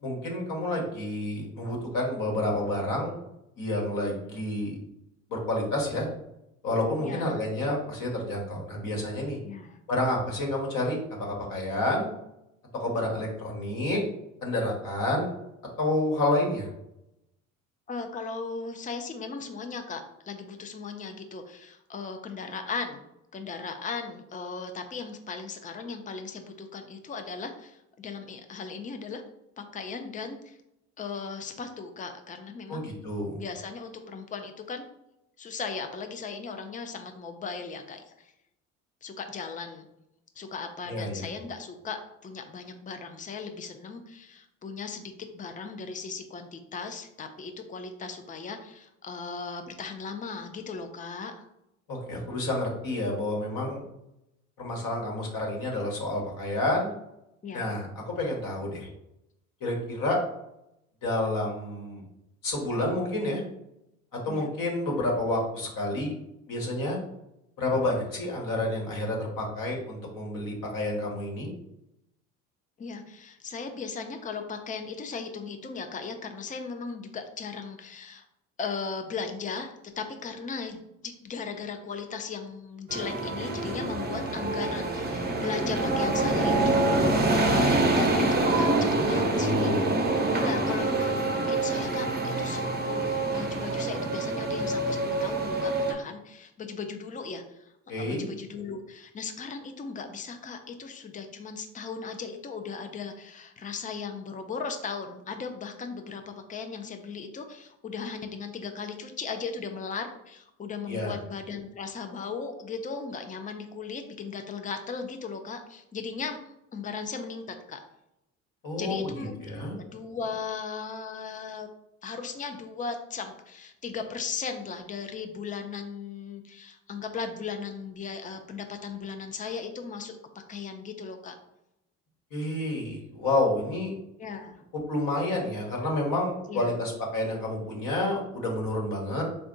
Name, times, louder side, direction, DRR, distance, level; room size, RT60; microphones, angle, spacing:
voice 1, 0.0-3.2 3.6-4.7 5.3-6.1 6.6-9.4 9.9-12.1 12.7-14.0 14.4-15.3 15.8-16.7 32.7-33.4 40.9-41.2 51.9-53.8 54.6-56.9 57.5-58.9 59.6-60.2 61.0-62.0 62.4-63.4 64.1-66.1 66.5-67.0 67.6-71.5 89.0-89.9 97.9-98.3 110.9-111.1 118.6-119.0 119.4-119.8 132.3-133.9 134.9-139.2, left 1 dB, 55° left, -1 dB, 1.3 m, -29 dB
voice 2, 7.0-7.4 9.4-9.8 17.9-23.0 23.3-29.2 29.6-30.6 31.0-32.8 33.4-34.8 35.4-38.3 39.0-39.8 40.4-51.5 57.4-57.7 64.3-64.5 72.8-78.2 78.6-89.7 90.3-116.4 116.7-117.8 118.8-121.7 122.0-131.3 134.2-134.6 136.5-136.8, left 5 dB, 20° left, 6 dB, 0.5 m, -37 dB
sound 1, 82.9-95.9, right 2 dB, 25° right, 0.9 m, -26 dB
3.4 x 2.3 x 3.9 m, 0.83 s
hypercardioid pair, 70°, 38 cm